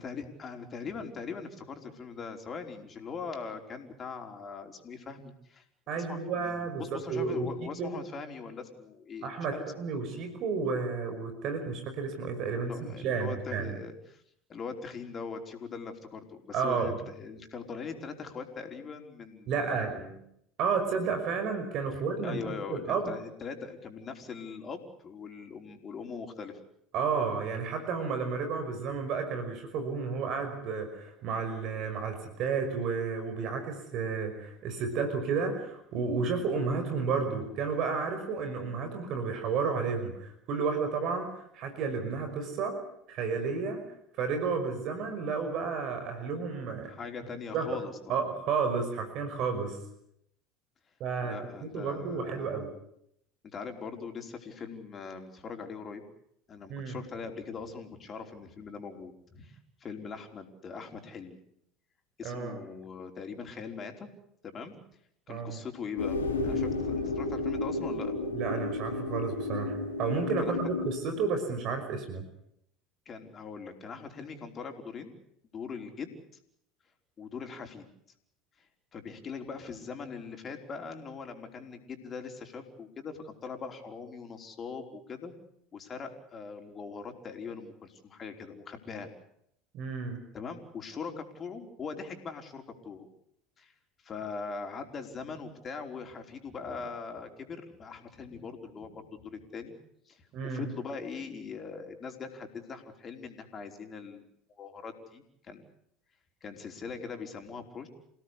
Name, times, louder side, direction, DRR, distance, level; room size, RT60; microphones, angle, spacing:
voice 1, 0.0-5.6 5.9-9.7 12.5-14.2 14.5-20.2 22.2-26.6 46.8-48.3 51.2-52.6 53.4-56.0 56.5-61.4 62.2-64.1 64.4-64.8 65.3-68.1 70.4-70.7 73.0-75.1 75.5-76.1 77.2-77.9 78.6-85.3 85.7-89.1 90.3-93.1 93.6-93.7 94.0-99.7 100.1-104.2 104.6-105.6 106.4-107.9, left 5 dB, 35° left, 4 dB, 4.9 m, -41 dB
voice 2, 5.9-8.0 9.2-13.7 16.5-17.0 19.5-19.9 20.6-23.1 26.9-42.8 43.1-43.8 44.2-46.9 47.5-47.8 48.1-49.8 51.0-52.7 56.7-57.0 62.2-62.6 65.3-65.6 68.3-72.2 89.7-90.2 100.3-100.6, right 5 dB, 55° right, 7 dB, 5.4 m, -32 dB
sound 1, 66.0-71.0, left 3 dB, 85° left, 4.6 m, -32 dB
28.5 x 17.5 x 8.4 m, 0.73 s
hypercardioid pair, 70°, 0 cm